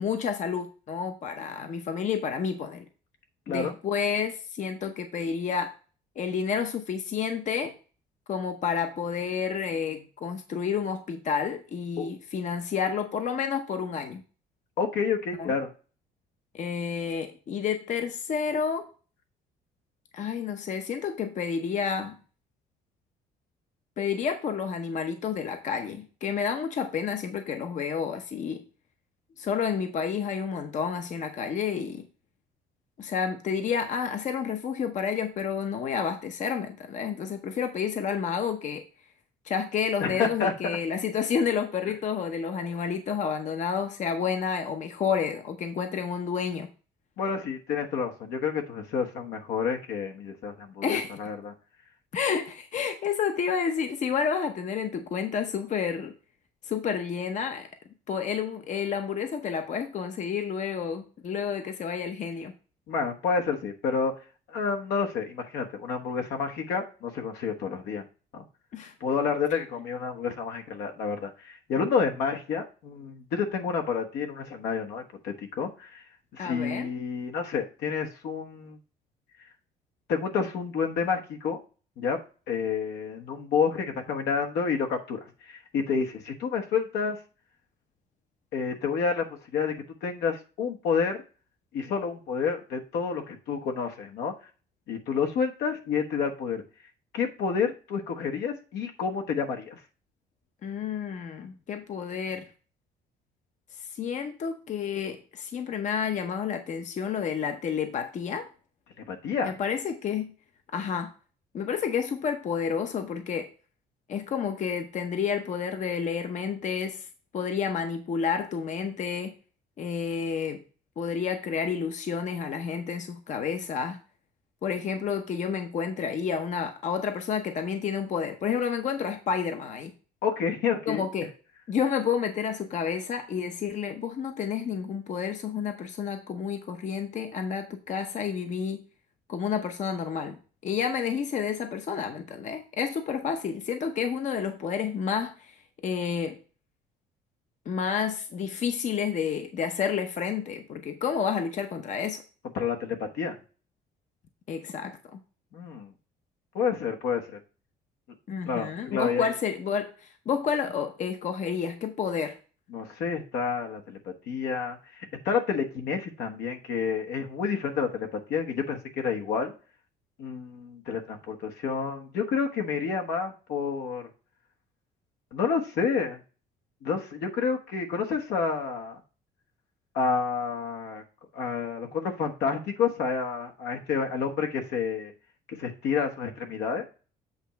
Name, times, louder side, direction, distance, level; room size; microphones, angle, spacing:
voice 1, 0.0-2.8 3.5-5.7 6.2-7.7 8.3-14.2 15.4-15.5 16.5-18.9 20.1-22.2 24.0-28.6 29.4-32.0 33.0-38.8 39.4-46.7 50.8-51.2 52.1-56.1 56.6-57.7 58.1-62.5 68.7-68.9 76.4-76.9 100.6-102.5 103.9-108.5 109.4-110.3 110.7-111.1 111.5-113.5 114.1-117.1 117.3-119.3 119.8-120.6 121.0-124.0 124.6-129.9 130.9-131.3 131.7-138.8 139.3-145.6 145.8-146.4 147.7-152.2 154.5-155.2 158.3-162.4, left 7 dB, 45° left, 0.8 m, -30 dB
voice 2, 14.8-15.7 40.0-40.8 47.2-51.5 62.9-64.1 64.5-68.0 68.3-68.4 69.0-76.0 76.3-78.8 80.1-81.6 82.0-82.2 82.5-87.2 88.5-89.2 89.5-89.7 90.0-91.2 91.7-94.3 94.9-96.6 97.1-99.8 109.1-109.5 130.2-131.0 152.5-153.4 155.5-155.9 156.5-157.4 158.5-159.3 162.7-169.5 170.2-174.1 175.3-176.2 176.8-179.0 179.9-181.0 181.3-185.1 185.5-186.9, left 6 dB, 75° left, 1.2 m, -29 dB
8.1 x 3.1 x 5.7 m
cardioid pair, 110°, 17 cm